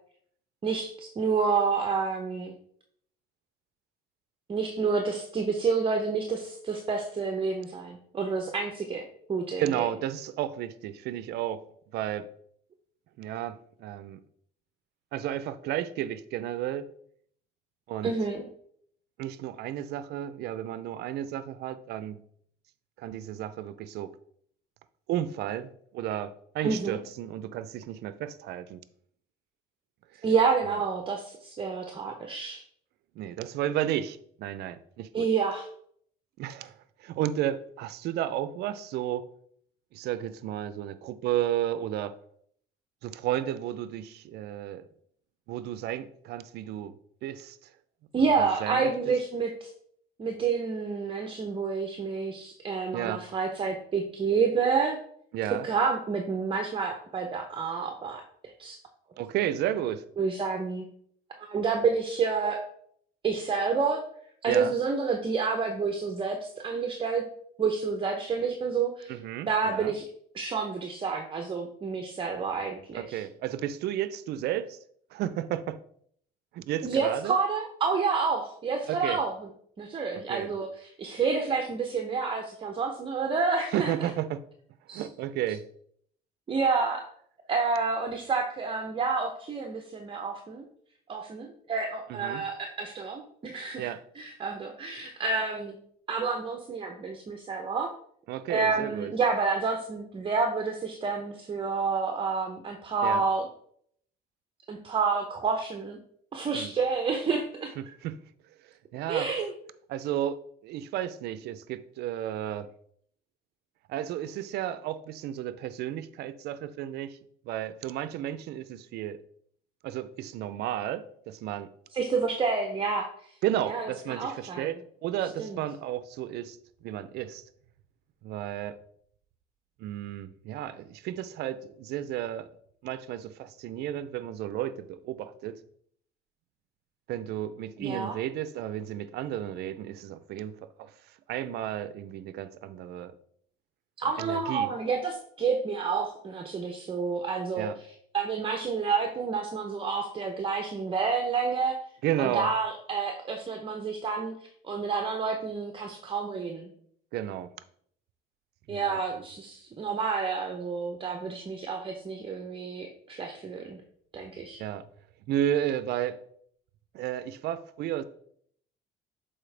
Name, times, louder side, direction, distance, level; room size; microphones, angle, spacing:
voice 1, 0.6-2.5 4.5-9.0 9.3-9.9 18.0-18.4 26.6-27.0 30.2-32.6 35.1-35.7 48.1-49.7 50.2-55.0 55.6-58.8 60.2-60.9 61.4-62.6 63.2-64.0 64.4-67.2 67.6-69.2 69.5-70.0 70.3-73.2 76.8-79.3 79.8-83.9 84.9-85.0 86.5-87.1 87.5-90.6 91.1-95.7 96.1-97.9 98.5-103.5 104.7-106.0 106.3-107.9 109.1-109.5 121.9-123.3 123.7-124.7 125.4-125.6 137.8-138.2 144.0-147.7 148.1-151.7 152.2-154.4 154.6-156.7 158.7-163.8 164.1-164.6, right 5 dB, 30° right, 0.7 m, -29 dB
voice 2, 9.6-11.6 11.9-12.3 13.2-14.2 15.1-16.9 17.9-18.1 19.2-22.2 23.0-24.1 25.1-28.8 33.2-35.3 36.4-39.3 39.9-42.2 43.0-44.9 45.5-47.0 47.2-47.6 48.2-49.1 52.9-53.3 55.3-55.7 59.2-60.0 64.5-64.7 69.1-69.9 72.9-74.8 75.1-75.8 76.5-77.4 78.9-79.2 80.3-80.6 83.7-84.4 84.9-85.6 92.2-92.4 93.8-94.0 98.3-99.1 103.0-103.2 106.5-106.7 107.8-108.2 108.9-109.3 109.9-112.7 113.9-117.2 117.4-119.2 119.8-121.7 123.4-127.4 128.2-128.8 129.8-132.5 132.8-135.6 137.1-140.9 141.3-143.1 144.2-144.7 147.6-147.8 152.0-152.5 157.1-157.5 158.7-159.0 164.6-164.9 165.3-166.2 166.9-168.0, right 11 dB, 75° right, 0.5 m, -33 dB
7.5 x 4.2 x 3.3 m
cardioid pair, 110°, 17 cm